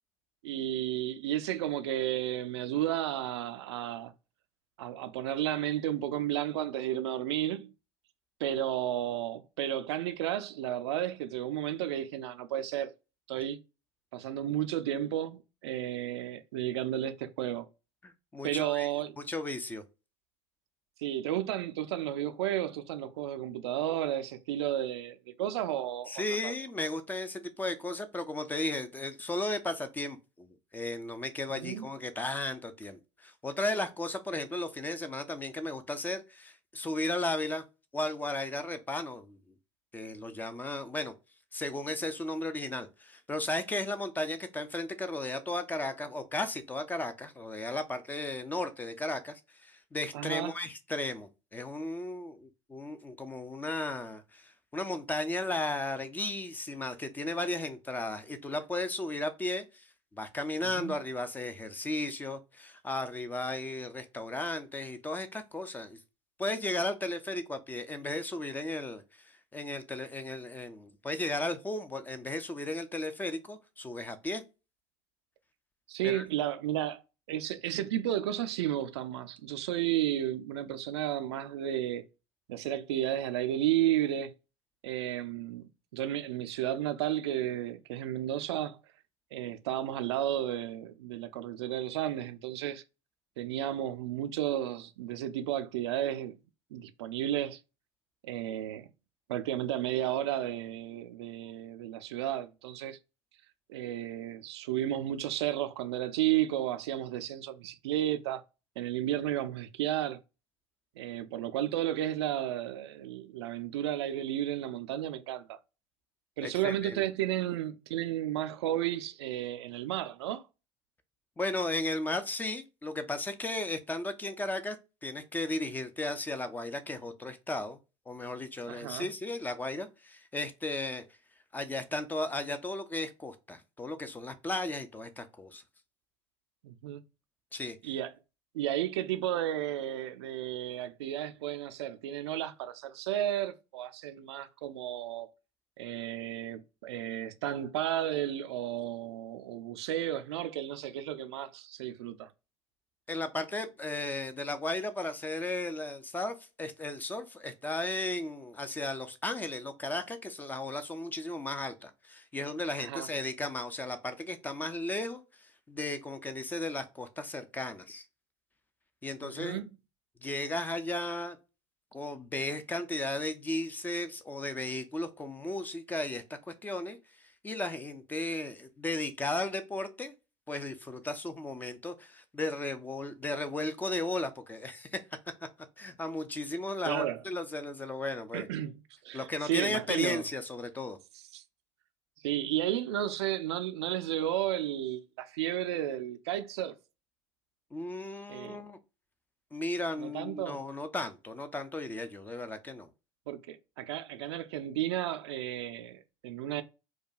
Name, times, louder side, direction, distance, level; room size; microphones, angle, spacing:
voice 1, 0.4-4.1 4.8-7.7 8.4-12.9 13.3-13.6 14.1-17.7 18.4-19.2 21.0-26.5 31.5-31.8 50.1-50.5 60.7-61.0 75.9-77.0 77.3-82.0 82.5-84.3 84.8-88.8 89.3-92.8 93.4-96.4 96.7-97.6 98.2-98.9 99.3-103.0 103.7-108.4 108.8-110.2 111.0-115.6 116.4-120.4 128.7-129.1 136.6-137.0 137.8-138.1 138.5-145.3 145.8-152.3 162.8-163.1 169.2-169.7 186.9-187.2 188.3-188.8 189.0-190.2 191.3-191.4 192.2-196.7 198.3-198.6 200.0-200.6 203.3-206.6, right 12 dB, 65° right, 0.4 m, -33 dB
voice 2, 18.0-18.9 19.2-19.8 26.1-37.6 37.9-39.4 39.9-41.1 41.5-59.9 60.1-66.0 66.4-74.4 76.0-76.2 116.4-117.0 121.4-124.8 125.0-127.8 128.1-131.0 131.5-135.6 137.5-137.8 153.1-168.0 169.0-169.6 170.2-171.4 171.9-177.0 177.4-180.1 180.5-185.0 185.8-188.5 189.1-191.0 197.7-198.8 199.5-202.9, left 2 dB, 10° left, 0.4 m, -35 dB
4.6 x 2.2 x 2.3 m
figure-of-eight pair, 75°, 15 cm